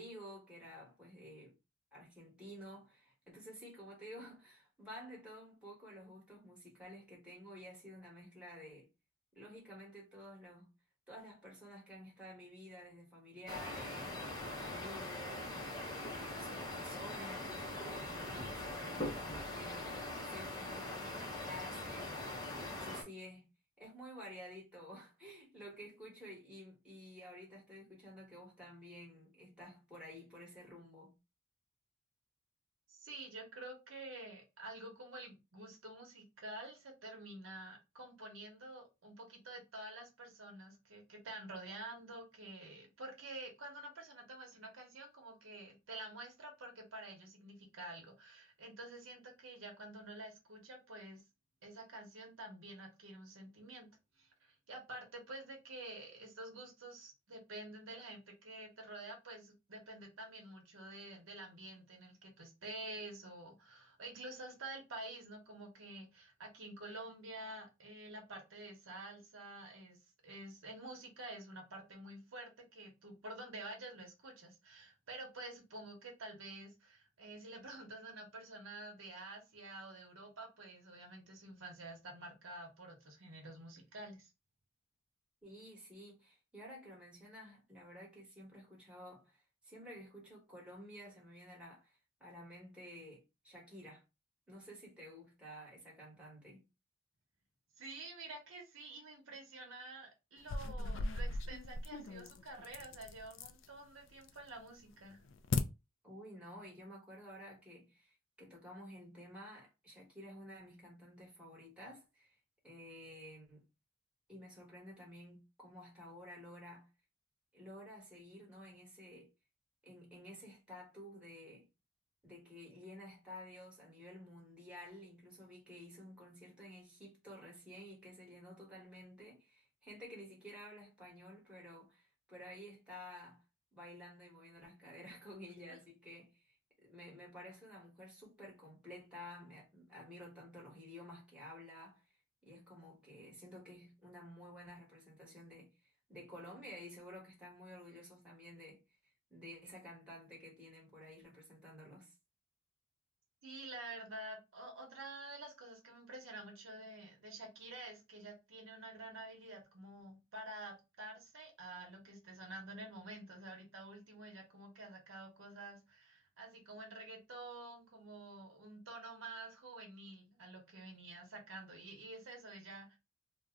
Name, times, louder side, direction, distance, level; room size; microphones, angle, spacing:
voice 1, 0.0-1.5 1.9-8.9 9.3-10.7 11.1-15.6 16.0-22.1 22.6-23.5 23.8-31.1 85.4-94.0 94.5-96.6 106.0-112.3 112.6-113.6 114.3-116.9 117.5-119.3 119.8-121.7 122.2-133.4 133.7-136.4 136.8-142.0 142.4-145.7 146.1-148.8 149.3-152.1, equal, 5° right, 1.1 m, -52 dB
sound 1, 13.5-23.0, left 1 dB, 20° left, 0.6 m, -42 dB
voice 2, 32.9-51.2 51.6-53.9 54.2-70.0 70.2-84.3 97.8-105.2 135.7-135.8 153.4-173.0, right 2 dB, 70° right, 0.9 m, -49 dB
sound 2, 100.4-103.7 104.1-104.6 104.9-105.6, left 3 dB, 60° left, 0.3 m, -38 dB
2.6 x 2.1 x 3.5 m
head